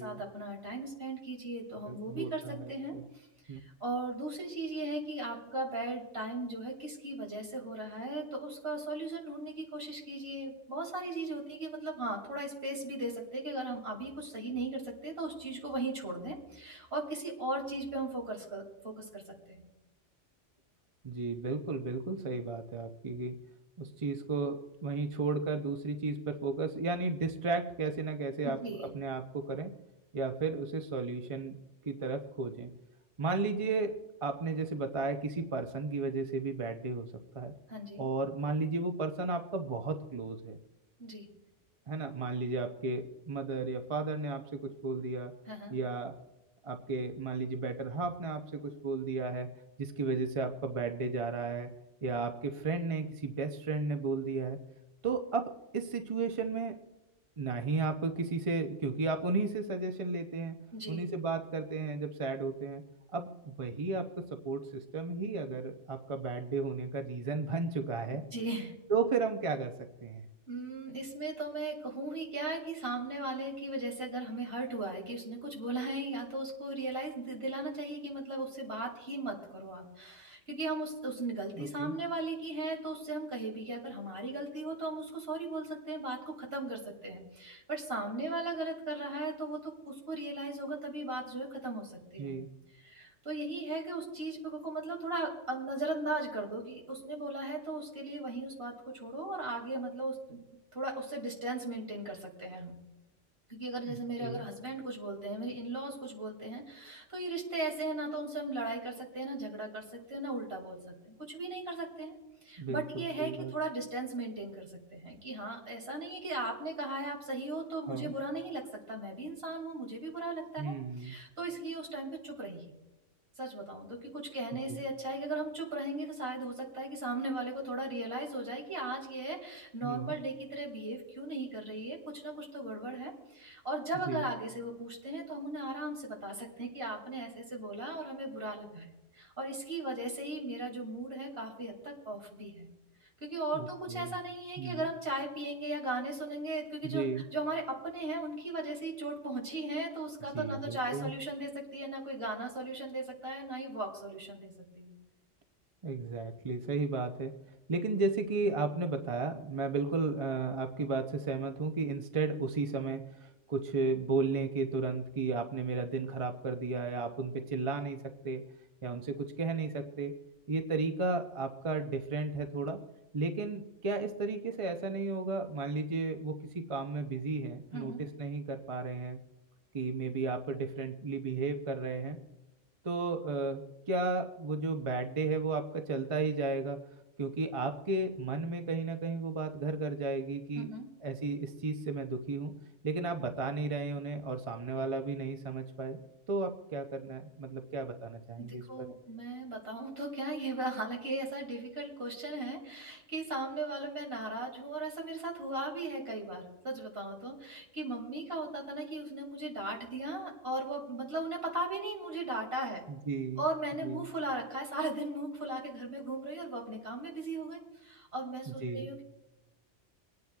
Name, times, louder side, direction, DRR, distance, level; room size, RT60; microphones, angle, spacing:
voice 1, 0.0-3.3 3.5-19.2 19.5-19.7 28.4-28.9 37.7-38.1 41.0-41.3 45.5-45.8 60.7-61.0 68.3-68.7 70.5-92.4 92.8-100.4 100.7-102.7 103.5-112.1 112.4-122.6 123.4-138.9 139.1-142.7 143.2-154.9 177.7-178.0 190.5-190.9 198.4-212.8 213.4-219.0, right 2 dB, 55° right, -1 dB, 2.6 m, -37 dB
voice 2, 1.8-3.0 3.5-3.6 21.0-23.4 23.8-28.6 28.9-29.7 30.1-31.6 31.8-32.7 33.2-37.5 38.0-40.6 41.9-45.3 45.7-46.1 46.6-49.5 49.8-51.7 52.0-54.6 55.0-56.8 57.4-60.6 60.9-62.8 63.1-64.1 64.3-68.2 68.9-69.7 70.0-70.3 81.6-82.0 92.2-92.5 103.9-104.4 112.6-113.5 117.9-118.1 120.6-121.2 124.7-124.8 129.8-130.1 134.1-134.3 143.5-144.2 144.6-144.9 146.8-147.2 150.3-151.1 155.8-157.3 157.7-168.0 168.2-168.4 168.8-170.1 170.5-172.8 173.1-179.2 179.7-182.2 182.8-183.6 183.9-186.8 187.2-190.7 191.0-192.5 192.8-196.0 196.3-198.9 212.9-213.4 213.8-214.1 218.5-218.9, right 3 dB, 35° right, 5 dB, 0.6 m, -34 dB
25.0 x 9.5 x 2.3 m, 1.0 s
omnidirectional pair, 1.3 m